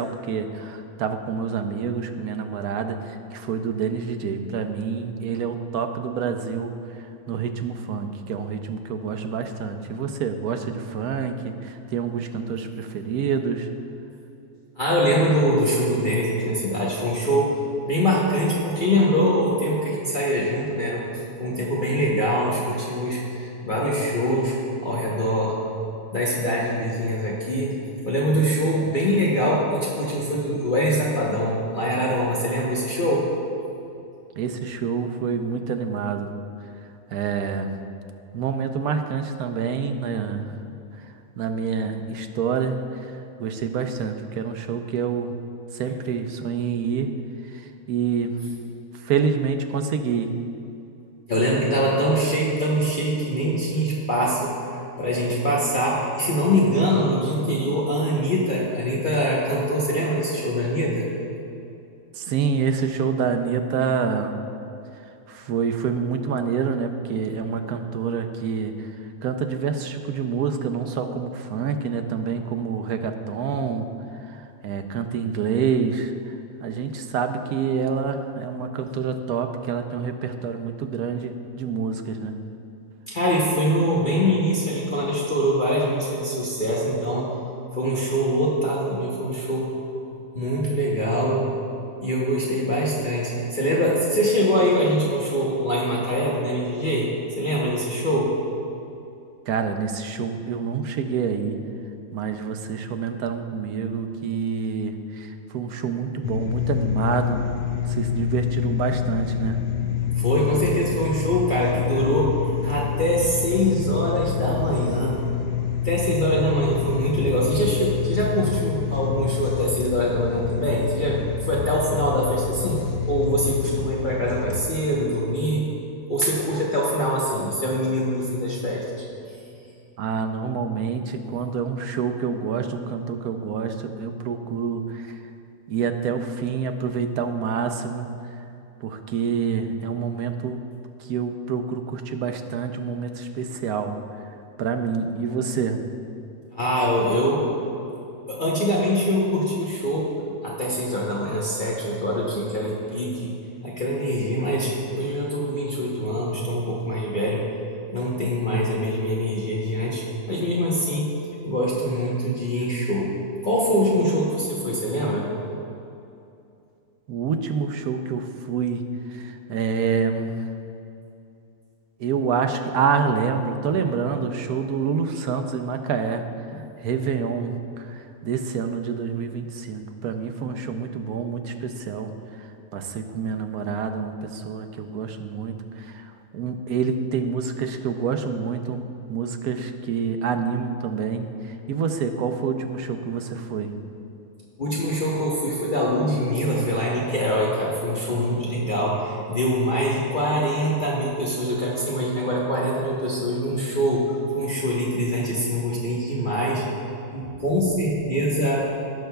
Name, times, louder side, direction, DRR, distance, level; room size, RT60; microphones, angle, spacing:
voice 1, 0.0-13.7 34.4-36.3 37.1-37.7 38.3-40.6 41.0-41.1 41.4-45.4 45.7-47.1 47.4-48.4 48.9-50.3 62.1-64.4 64.9-69.0 69.2-82.4 99.5-101.6 102.1-107.4 107.9-109.6 130.0-135.2 135.7-138.1 138.4-138.5 138.8-140.6 141.0-143.9 144.6-145.8 167.1-170.5 172.0-188.8 189.1-193.7, right 6 dB, 90° right, 7 dB, 1.1 m, -27 dB
voice 2, 14.8-17.5 17.8-21.0 21.4-24.5 24.8-25.6 26.1-27.7 28.0-33.2 51.3-54.5 55.0-61.1 83.1-87.3 87.7-89.7 90.3-91.5 92.0-97.1 97.4-98.3 110.2-112.4 112.6-115.2 115.8-122.8 123.1-125.6 126.1-128.8 146.5-147.5 148.3-150.1 150.4-153.4 153.6-157.4 157.9-161.1 161.4-163.1 163.4-165.3 194.6-206.6 207.1-208.6, equal, 40° left, -6 dB, 1.0 m, -23 dB
sound 1, 106.2-124.6, left 8 dB, 80° left, 1.2 m, -27 dB
17.0 x 6.5 x 2.3 m, 2.6 s
omnidirectional pair, 1.5 m